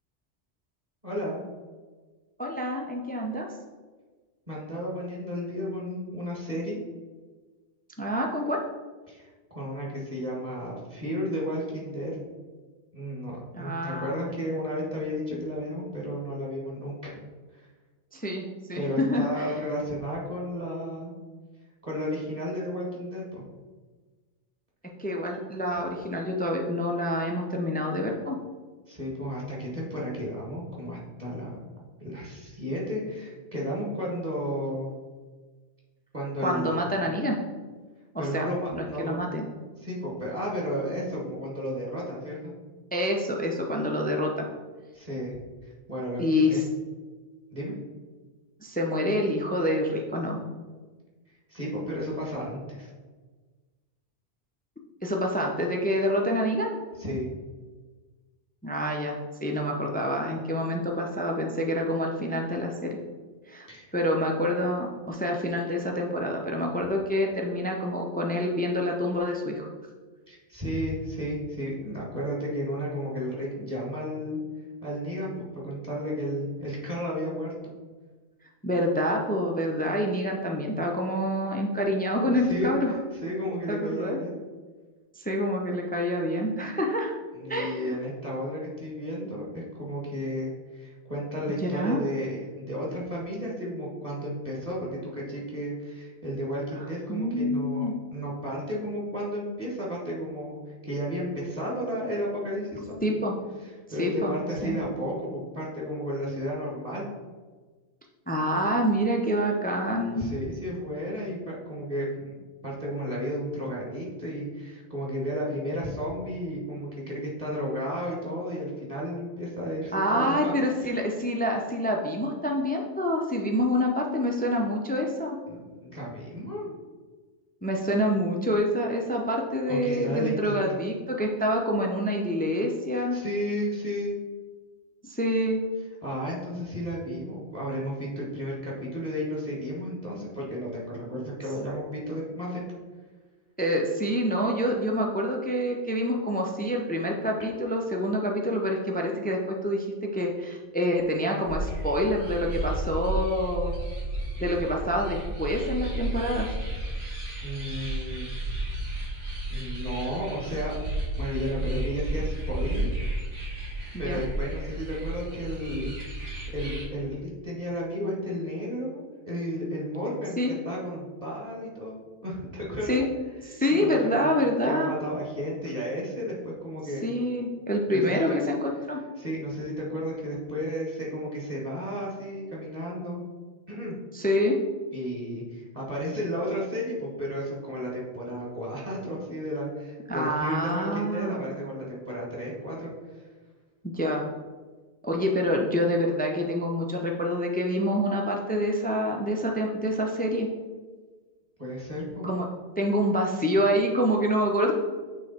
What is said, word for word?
Hola, Hola, ¿en qué andas? me andaba poniendo al día con una serie, Ah, ¿con cuál? con una que se llama Fear the Walking Dead. No, ¿te Ah, acuerdas que una vez te había dicho que la veamos, pero no la vimos nunca? sí, sí. Pero está relacionada con la, con la original de The Walking Dead, po. Es que igual la original yo todavía no la hemos terminado de ver, po. Sí, pues ¿hasta qué temporada quedamos? Como hasta la, las siete. Quedamos cuando, cuando Cuando matan a el, Negan. O pero no lo, sea, ma- no es no que lo lo, maten. sí, pues, pero, ah, pero eso, como cuando lo derrotan, ¿cierto? Eso, eso, cuando lo derrotan. Sí, bueno, la, Y es- s- dime. se muere el hijo de Rick, ¿o no? Sí, pues, pero eso pasa antes. ¿Eso pasa antes de que derroten a Negan? Sí, Ah, ya, sí, no me acordaba en qué momento pasaba. Pensé que era como al final de la serie. Pero me acuerdo, o sea, al final de esa temporada, pero me acuerdo que termina como con él viendo la tumba de su hijo. sí, sí, sí. Acuérdate que en una como que el Rick llama al, al Negan pues para contarle que el, el Carl había muerto. ¿Verdad? Pues, ¿verdad? Y Negan también estaba como encariñado con el Sí, cabro, sí, como que ¿te le caía acordás? bien. Sí, como que le caía bien. Y en esta otra que estoy viendo es como que cuentan la historia ¿Ya? de, de otra familia, así como cuando empezó, porque tú caché que el de Walking Dead como que no, Mm. no parte como cuando empieza, parte como que ya había empezado la, el apocalipsis Sí, zombie. po. Pero Sí, este po, parte así sí. de a poco, pues parte como con la ciudad normal. Ah, mira qué bacán. Sí, sí es buena y pa- como que mm, parte como en la vida de un drogadicto y como que ve a la primera zombie y como que cree que está drogado y todo y al final empieza a irse todo Ay, mal. pero si la, si la, si la vimos también, pues, si vimos una parte, me suena mucho eso. ¿La misma? Me suena mucho esa, esa parte O de, quizás es del distinta. drogadicto que estaba como en una iglesia. Sí, sí. Sí. Ah, entonces sí la vimos. Habremos visto el primer capítulo y de ahí lo seguimos entonces, porque no tengo recuerdos que lo hayamos visto des- más después. Eh, sí, no, yo, yo me acuerdo que, que vimos como sí el primer capítulo, segundo capítulo, pero es que parece que después tú dijiste que eh, tenía como spoiler de lo que pasó, de lo que pasaba después en las temporadas. Mm, no, o sea, bueno, yo no creo que haya sido spoiler. Pero Ya. después, no sé si te acuerdas que el, el, el Rick tenía al amigo este, el negro, el, el Morgan, que Sí, andaba con un palo y todo. ¿Te acuerdas? sí, sí, Como que, verdad, que verdad. mataba gente y a ese después como que, no, Sí, el no sé si primero te, que se encontró. sí, no sé si te acuerdas que después se como que se va así caminando Sí. y aparece en la otra serie, pues, pero eso es como en la temporada cuatro así de la, del Fear the Walking Dead, Ah, aparece como en la temporada tres cuatro. ya. Oye, pero yo de verdad que tengo muchos recuerdos de que vimos una parte de esa, de esa, tem- de esa serie. Puede ser, pues. Como tengo un vacío ahí, como que no me acuerdo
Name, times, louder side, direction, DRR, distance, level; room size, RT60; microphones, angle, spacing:
voice 1, 1.0-1.4 4.5-6.8 9.1-12.2 12.9-17.2 17.5-17.7 18.7-21.1 21.8-23.4 28.9-31.6 32.0-34.9 36.1-36.8 38.2-39.1 39.8-42.5 44.9-45.4 45.6-46.6 47.5-47.7 51.5-52.9 57.0-57.3 63.7-63.9 70.3-74.4 74.8-77.5 82.5-84.3 87.3-103.2 103.9-107.1 110.1-112.3 112.6-120.5 120.8-121.0 125.5-126.7 129.7-130.6 132.9-134.1 136.0-142.6 157.4-158.2 159.5-160.8 161.2-162.9 164.0-165.9 166.5-173.0 173.4-174.2 174.6-177.0 177.9-178.4 179.2-183.2 183.7-184.0 184.9-193.3 201.6-202.3, equal, 30° right, -4 dB, 1.6 m, -33 dB
voice 2, 2.4-3.5 8.0-8.6 13.5-14.4 18.1-19.5 25.0-28.4 36.4-37.4 38.1-38.5 38.7-39.5 42.9-44.5 46.2-46.6 48.6-50.4 55.0-56.8 58.6-63.0 63.5-63.7 63.9-69.7 78.6-82.9 83.7-84.2 85.2-87.1 87.5-88.0 91.6-92.0 97.1-97.9 103.0-103.3 104.0-104.3 104.6-104.8 108.3-110.3 119.9-125.4 127.6-133.2 135.0-135.6 143.6-153.7 154.4-156.5 163.9-164.2 170.4-170.5 172.9-173.0 173.5-174.9 177.0-179.0 184.1-184.6 190.1-191.4 193.8-194.2 195.0-200.5 202.2-202.5 202.8-204.7, equal, 15° left, 1 dB, 0.3 m, -27 dB
seagulls near sea, 151.5-166.9, right 1 dB, 85° right, 2.0 m, -32 dB
8.4 x 3.2 x 4.2 m, 1.3 s
omnidirectional pair, 1.2 m